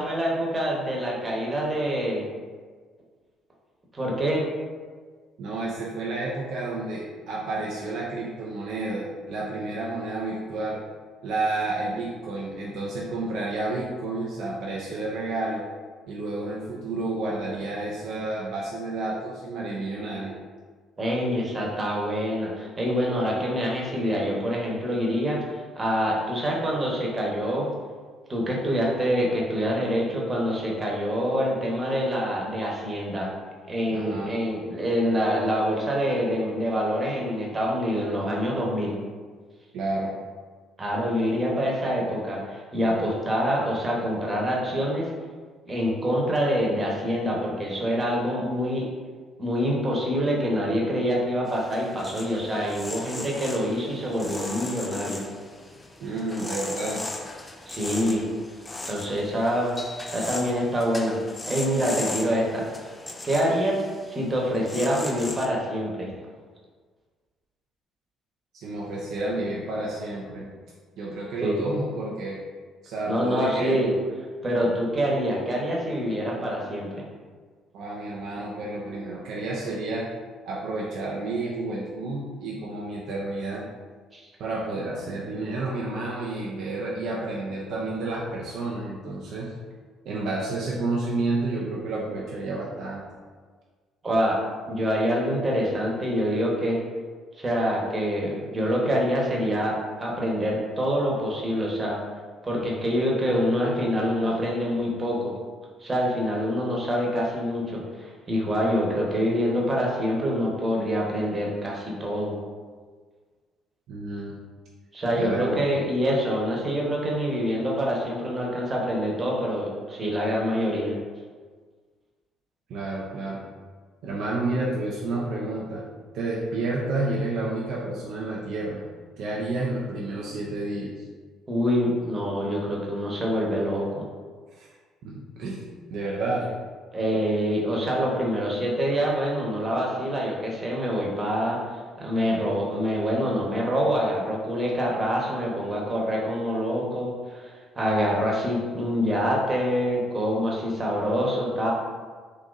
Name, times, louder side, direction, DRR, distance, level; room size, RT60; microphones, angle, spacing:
voice 1, 0.0-2.2 3.9-4.4 21.0-25.4 25.7-27.7 28.3-33.3 33.7-39.0 40.8-45.1 45.7-48.9 49.4-55.2 57.7-58.3 58.9-59.8 60.1-62.7 63.2-66.1 71.4-71.6 73.1-73.9 74.4-77.0 84.1-84.2 94.0-94.4 94.7-96.8 97.4-102.0 102.4-105.3 105.8-112.3 114.9-120.9 131.5-134.0 136.9-141.6 142.0-151.7, equal, 30° right, -3 dB, 1.0 m, -26 dB
voice 2, 5.4-10.8 11.2-15.6 16.1-20.4 33.9-34.4 39.7-40.1 56.0-57.0 68.5-70.5 71.0-72.4 72.8-73.8 77.7-80.1 80.5-83.7 84.4-89.5 90.1-93.0 113.9-114.4 115.1-115.6 122.7-123.4 124.0-125.8 126.1-128.8 129.2-131.1 134.5-134.7 135.0-135.6 135.9-136.5, right 2 dB, 65° right, -4 dB, 0.4 m, -30 dB
sound 1, 51.5-65.5, left 2 dB, 25° left, 0.4 m, -38 dB
3.8 x 2.7 x 2.5 m, 1.5 s
hypercardioid pair, 50°, 0 cm